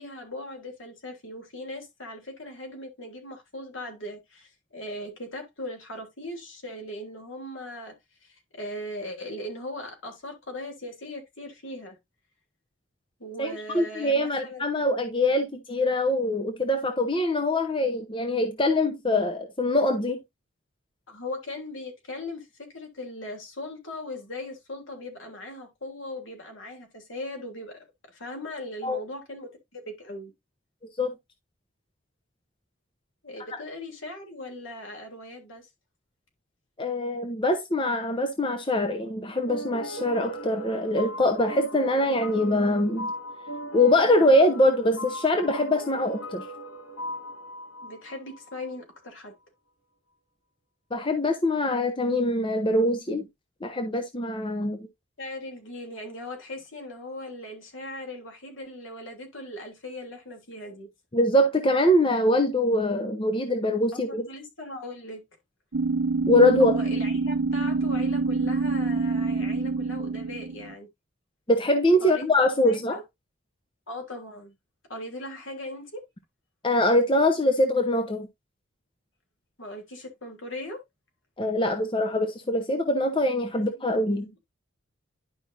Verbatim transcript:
فيها بعد فلسفي، وفي ناس على فكرة هاجمت نجيب محفوظ بعد آه، كتابته للحرافيش، آه، لأن هم آه، لأن هو أثار قضايا سياسية كتير فيها. سيد حمدي هي ومثلا ملحمة وأجيال كتيرة وكده، فطبيعي إن هو هي يعني هيتكلم في في النقط دي. هو كان بيتكلم في فكرة السلطة، وازاي السلطة بيبقى معاها قوة وبيبقى معاها فساد، وبيبقى فاهمة الموضوع كان متشابك قوي. بالظبط. بتقري شعر ولا روايات بس؟ آه، بسمع بسمع شعر، يعني بحب اسمع الشعر اكتر. الالقاء بحس ان انا يعني ب... وبقرا روايات برضو، بس الشعر بحب اسمعه اكتر. بتحبي تسمعي مين أكتر حد؟ بحب اسمع تميم البرغوثي، بحب اسمع شاعر الجيل، يعني هو تحسي ان هو ال- الشاعر الوحيد اللي ولدته الألفية اللي احنا فيها دي. بالظبط. كمان والده مريد اه البرغوثي كنت لسه هقولك، هو ورضوى. العيلة بتاعته عيلة كلها عيلة كلها أدباء يعني. بتحبي انتي رضوى قريتي عاشور صح؟ حاجة؟ اه طبعا. قريتي لها حاجة انتي؟ آه، قريت لها ثلاثية غرناطة. ما قريتيش الطنطورية؟ آه لا بصراحة، بس ثلاثية غرناطة يعني حبيتها قوي.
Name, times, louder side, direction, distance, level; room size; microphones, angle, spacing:
voice 1, 0.0-7.9 8.2-12.0 13.2-14.7 21.1-27.8 28.1-30.3 33.2-35.7 47.8-49.3 55.2-60.9 63.9-65.2 66.6-70.9 72.0-73.0 73.9-74.5 74.9-76.0 79.6-80.8 83.5-84.4, left 1 dB, 70° left, 3.1 m, -39 dB
voice 2, 13.7-20.2 28.8-29.0 31.0-31.1 36.8-43.1 43.7-46.4 50.9-53.3 53.6-54.9 61.1-64.3 66.3-66.8 71.5-73.0 76.6-78.3 81.4-84.3, left 1 dB, 25° left, 0.8 m, -23 dB
sound 1, 39.5-48.7, right 1 dB, 90° left, 2.2 m, -38 dB
sound 2, 65.7-70.7, right 3 dB, 60° right, 0.5 m, -26 dB
11.5 x 5.3 x 2.6 m
head